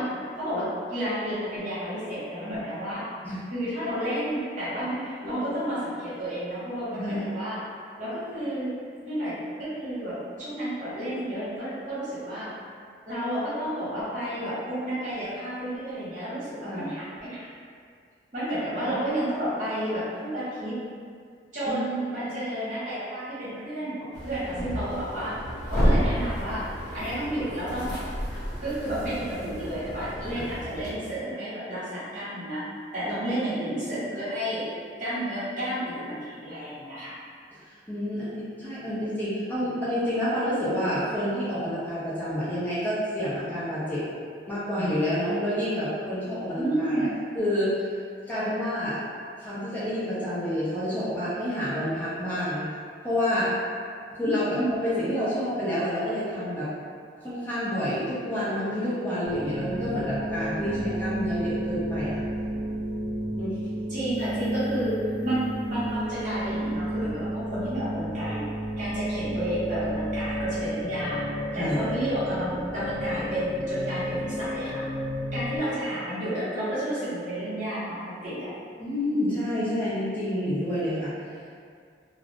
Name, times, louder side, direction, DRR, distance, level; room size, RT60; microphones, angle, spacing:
voice 1, 0.0-3.0 3.5-7.6 8.0-8.7 9.1-12.5 13.1-17.5 18.3-20.8 21.5-25.3 25.7-26.6 26.9-28.0 28.6-32.6 32.9-34.6 35.0-37.1 46.6-47.1 54.2-54.7 63.9-68.5 68.8-71.2 71.5-74.8 75.3-78.5, right 1 dB, 45° right, -11 dB, 1.1 m, -31 dB
voice 2, 6.9-7.3 16.6-16.9 21.7-21.8 22.2-22.3 30.3-30.4 33.2-33.3 37.9-44.0 44.5-47.1 47.3-47.9 48.3-49.0 49.4-52.7 53.0-53.5 54.2-56.7 57.2-62.2 63.4-63.6 71.5-71.8 78.8-81.1, equal, 10° left, -11 dB, 0.5 m, -28 dB
sound 1, 24.1-30.9, equal, 90° left, 1.2 m, -30 dB
sad pattern drone, 59.2-75.6, equal, 5° right, 1.1 m, -31 dB
2.4 x 2.4 x 3.4 m, 2.1 s
head